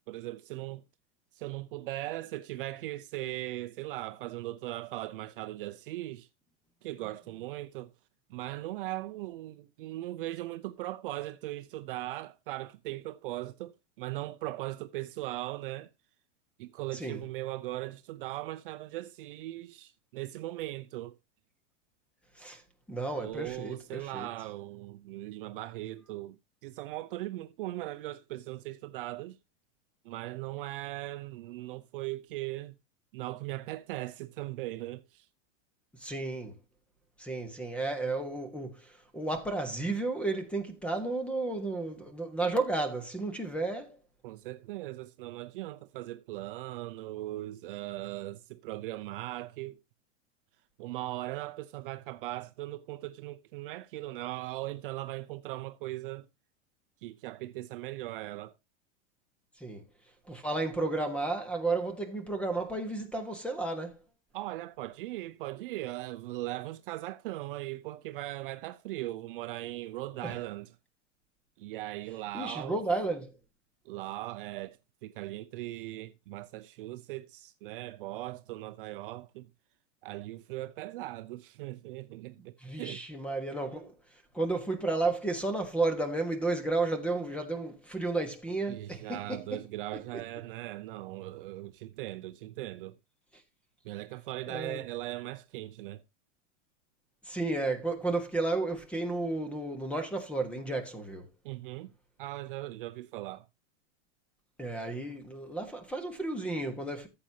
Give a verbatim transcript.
Por exemplo, se não, se eu não puder, se eu tiver que ser, sei lá, fazer um doutorado falar de Machado de Assis, que gosto muito, mas não é um, não vejo muito propósito em estudar. Claro que tem propósito, mas não um propósito pessoal, né? E coletivo Sim. meu agora de estudar o Machado de Assis nesse momento. Não, é Ou, perfeito, sei perfeito. lá, o Lima Barreto, que são autores muito bons, maravilhosos, que precisam ser estudados. Mas não é, não foi o que, não é o que me apetece também, né? Sim, sim, sim. É, é o, o, o aprazível, ele tem que estar no, no- no- no- na jogada. Se não tiver, Com certeza, senão não adianta fazer planos, ah, se programar, que uma hora a pessoa vai acabar se dando conta de não, que não é aquilo, né? Ou então ela vai encontrar uma coisa que, que apeteça melhor a ela. sim. Por falar em programar, agora eu vou ter que me programar para ir visitar você lá, né? Olha, pode ir, pode ir. ah, Leva uns casacão aí, porque vai vai estar frio. Vou morar em Rhode Island. E aí Ixi, lá Rhode Island. Lá é, tipo, fica ali entre Massachusetts, né, Boston, Nova York. Ali o frio é pesado. Vixe, Maria, não. Quando eu fui para lá, eu fiquei só na Flórida mesmo e dois graus já deu, um- já deu um frio na espinha. E já dois graus já é, né? Não, eu, eu te entendo, eu te entendo. E olha que a Flórida é, ela é mais quente, né? Sim, é. qu- Quando eu fiquei lá, eu eu fiquei no, no, no norte da Flórida, em Jacksonville. Uhum. Ah, já, já ouvi falar. É, aí lá fa- faz um friozinho quando é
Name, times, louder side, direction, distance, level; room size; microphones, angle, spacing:
voice 1, 0.1-0.8 1.3-6.3 6.8-7.9 8.3-15.9 16.6-21.2 23.2-29.4 30.0-32.7 33.1-35.3 44.2-49.8 50.8-56.3 57.0-58.5 64.3-70.7 71.6-72.8 73.9-79.5 80.0-83.0 88.7-93.0 93.8-96.0 101.4-101.9 102.2-103.5, right 17 dB, 45° right, 0.6 m, -39 dB
voice 2, 22.9-24.3 35.9-36.6 37.2-44.0 59.6-59.8 60.3-64.0 70.2-70.3 72.3-73.4 82.6-89.6 89.9-90.2 94.5-94.8 97.2-101.3 104.6-107.1, right 2 dB, 5° left, 1.3 m, -33 dB
14.0 x 7.5 x 2.8 m
supercardioid pair, 165°, 38 cm